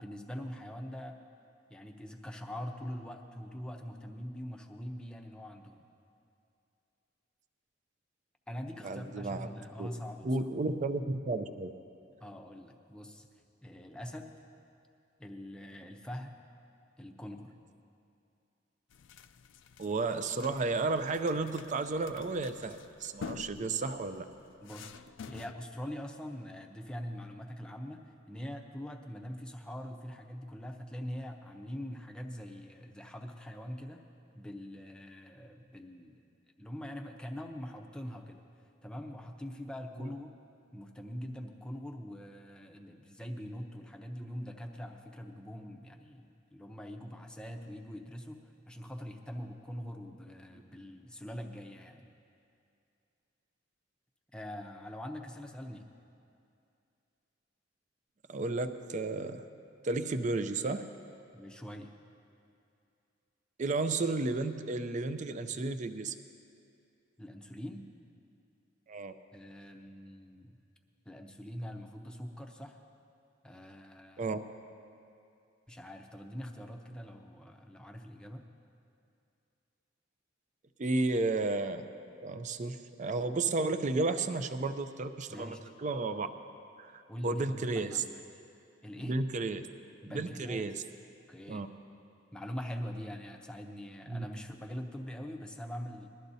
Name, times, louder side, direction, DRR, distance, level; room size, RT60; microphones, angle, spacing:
voice 1, 0.0-1.2 1.7-5.8 8.5-10.3 12.2-13.3 13.6-14.3 15.2-16.3 17.0-17.5 24.6-24.9 25.3-34.1 34.3-36.2 36.6-38.4 38.8-40.3 40.7-52.1 54.3-55.9 61.3-61.9 67.2-67.9 69.3-70.6 71.1-72.8 73.4-74.4 75.7-78.5 85.3-85.6 87.1-88.2 88.8-89.2 90.0-90.7 91.3-91.7 92.3-96.1, equal, 5° left, 2 dB, 0.7 m, -43 dB
voice 2, 8.8-9.5 9.8-9.9 10.2-11.7 19.8-24.2 40.0-40.1 58.3-59.4 59.8-60.9 63.6-66.1 68.9-69.1 74.2-74.4 80.8-81.9 82.2-86.3 86.8-88.0 89.0-89.7 90.1-90.7 91.5-91.7 94.1-94.3, right 3 dB, 40° right, 10 dB, 0.5 m, -33 dB
sound 1, 18.9-25.5, left 6 dB, 70° left, 0.4 m, -49 dB
20.5 x 13.0 x 2.7 m, 2.6 s
head